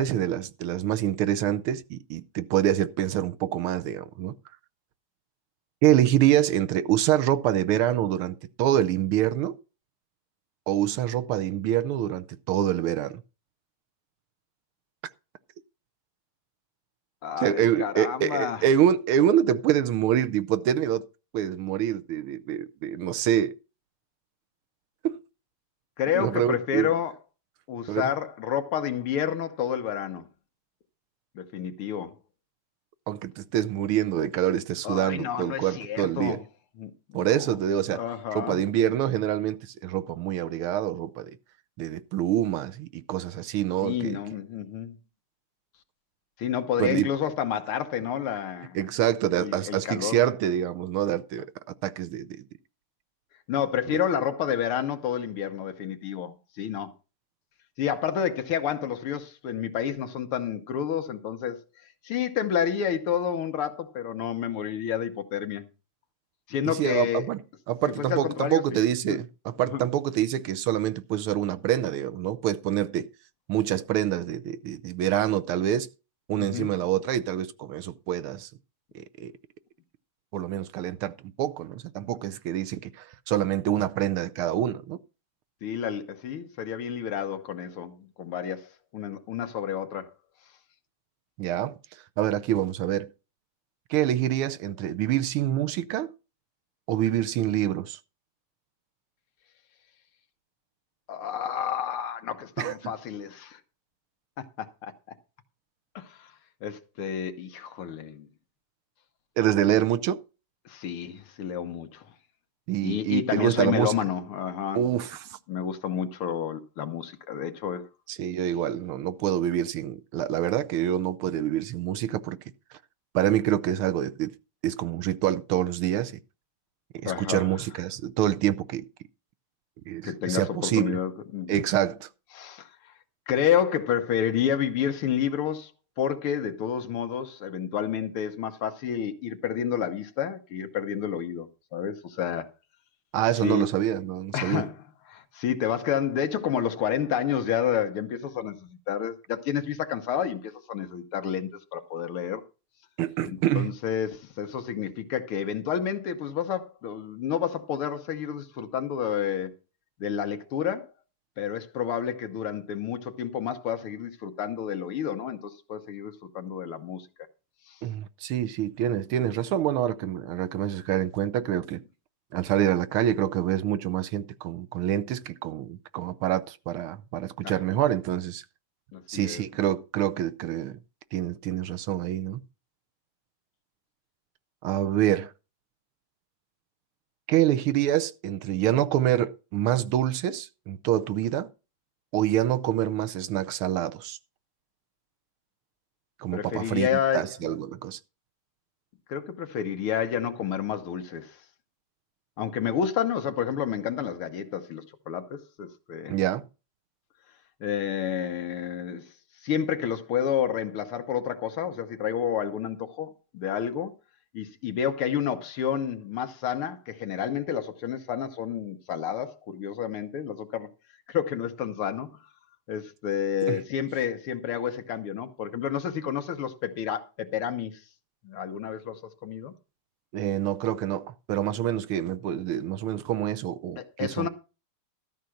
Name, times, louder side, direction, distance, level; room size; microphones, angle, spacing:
voice 1, 0.0-4.3 5.8-9.6 10.7-13.2 17.4-21.0 21.3-23.5 25.0-25.2 26.1-26.9 27.9-28.1 33.1-36.4 37.1-38.0 38.3-41.4 41.8-44.2 46.8-47.1 48.7-51.5 51.8-52.4 53.9-54.0 66.7-67.4 67.7-73.1 73.5-75.9 76.3-78.5 78.9-79.3 80.3-81.1 81.4-85.0 91.4-91.8 92.2-93.1 93.9-96.1 96.9-98.0 102.6-102.7 109.4-110.2 112.7-114.0 114.7-115.2 118.1-122.4 123.1-124.3 124.6-126.2 126.9-128.9 129.9-131.0 131.5-132.1 143.1-144.6 153.0-153.7 167.8-171.8 172.3-178.4 179.1-180.8 181.1-182.4 184.6-185.3 187.3-191.5 192.1-194.2 196.2-196.9 197.1-198.0 206.1-206.5 223.5-223.6 230.1-234.3, right 11 dB, 75° right, 1.5 m, -26 dB
voice 2, 17.2-18.7 26.0-27.1 27.7-30.3 31.4-32.1 34.8-36.4 36.8-37.6 37.9-38.6 43.8-44.9 46.4-48.8 49.4-50.2 53.5-56.9 57.8-61.6 62.0-65.7 66.5-67.3 68.0-69.2 69.7-69.8 76.4-76.7 85.6-90.1 101.1-103.6 104.4-104.9 106.0-106.3 106.6-108.3 110.7-112.1 112.8-114.9 115.5-117.9 127.1-127.5 130.0-131.7 132.3-132.9 133.3-135.7 136.0-142.5 143.4-143.7 144.3-152.4 153.3-159.5 160.0-160.9 161.4-167.1 167.7-167.8 177.4-177.6 178.9-179.5 196.3-197.5 199.1-201.4 202.4-206.1 207.6-209.0 209.4-213.9 214.3-220.7 221.1-222.1 222.7-227.7 228.2-229.5 233.8-234.3, left 9 dB, 75° left, 2.0 m, -30 dB
13.0 x 5.6 x 6.4 m
omnidirectional pair, 2.4 m